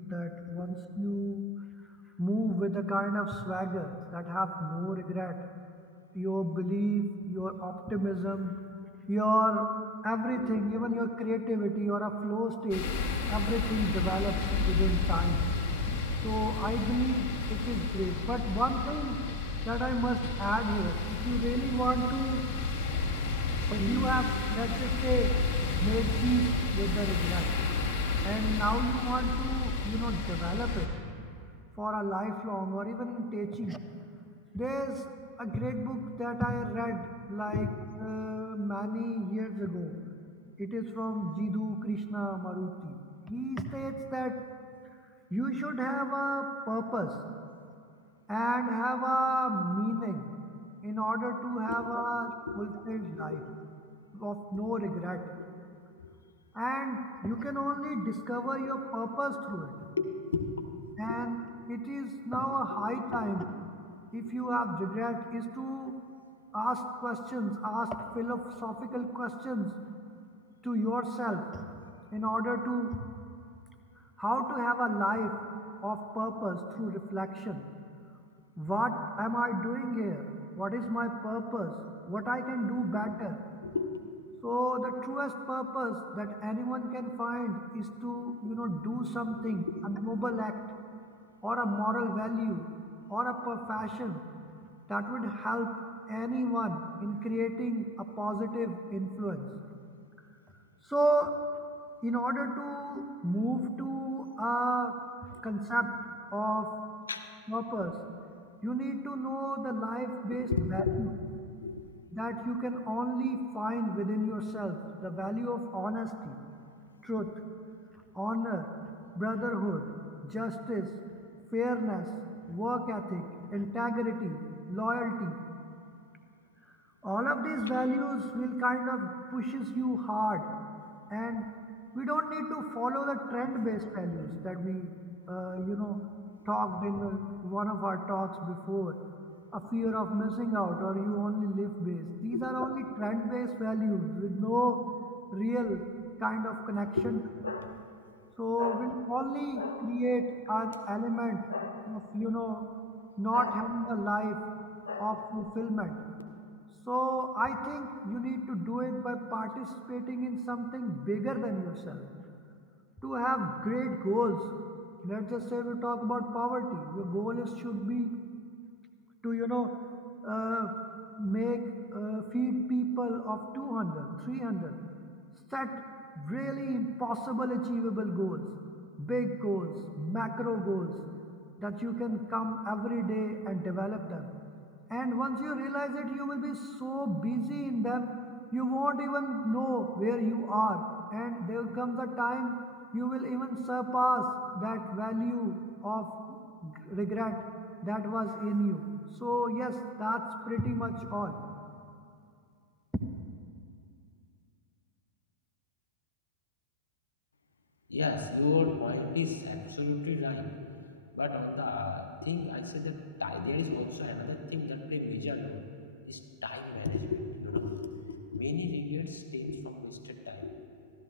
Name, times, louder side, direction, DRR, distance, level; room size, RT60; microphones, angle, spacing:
voice 1, 0.1-1.5 2.2-5.4 6.1-8.5 9.1-9.6 10.0-12.9 13.3-14.4 14.6-15.4 16.2-19.2 19.6-22.4 23.7-25.3 25.8-27.5 28.2-30.9 31.8-33.8 34.5-35.0 35.4-37.7 38.0-40.0 40.6-43.0 43.3-44.3 45.3-47.2 48.3-50.3 50.8-53.4 54.1-55.2 56.5-59.7 61.0-61.4 61.7-63.5 64.1-65.9 66.5-69.7 70.6-71.4 72.1-72.9 74.2-75.3 75.8-77.6 78.6-80.3 80.6-81.8 82.1-83.4 84.4-90.5 91.4-92.7 93.1-94.3 94.9-95.7 96.1-99.5 100.8-101.3 102.0-104.9 105.4-105.9 106.3-106.7 107.5-107.9 108.6-111.1 112.1-116.4 117.0-117.3 118.1-118.7 119.1-119.9 120.2-120.9 121.5-122.1 122.5-125.4 127.0-130.5 131.1-131.5 131.9-134.9 135.3-136.0 136.5-139.0 139.5-144.8 145.3-145.8 146.2-147.2 148.4-151.4 151.9-152.6 153.2-154.4 155.0-156.0 156.9-162.0 163.0-164.4 165.0-168.1 169.2-169.7 170.2-170.7 171.2-171.6 171.9-174.8 175.5-175.7 176.1-178.5 179.0-181.0 181.6-184.3 184.9-188.1 188.5-190.8 191.1-192.6 192.9-194.3 194.5-195.6 195.8-196.1 196.6-197.4 197.8-198.9 199.2-201.4 202.9-203.0, equal, ahead, 5 dB, 0.9 m, -32 dB
sound 1, 12.7-30.9, left 4 dB, 45° left, 1.7 m, -31 dB
voice 2, 19.6-20.0 37.5-37.8 51.7-51.8 52.1-52.6 52.9-53.4 54.5-54.6 55.4-55.5 56.0-56.1 59.9-61.2 62.7-62.8 63.1-63.2 63.9-64.3 82.8-83.0 83.6-83.9 88.1-88.2 89.0-89.1 89.3-89.7 107.1-107.3 110.5-111.3 111.6-111.8 133.6-133.7 135.3-135.6 142.3-142.5 146.9-147.1 147.4-147.9 148.6-148.9 149.5-150.0 151.5-152.0 153.3-153.6 154.8-155.2 207.9-210.5 211.1-220.6, left 4 dB, 75° left, 8 dB, 0.6 m, -34 dB
15.5 x 12.5 x 2.5 m, 2.5 s
figure-of-eight pair, 90°, 0 cm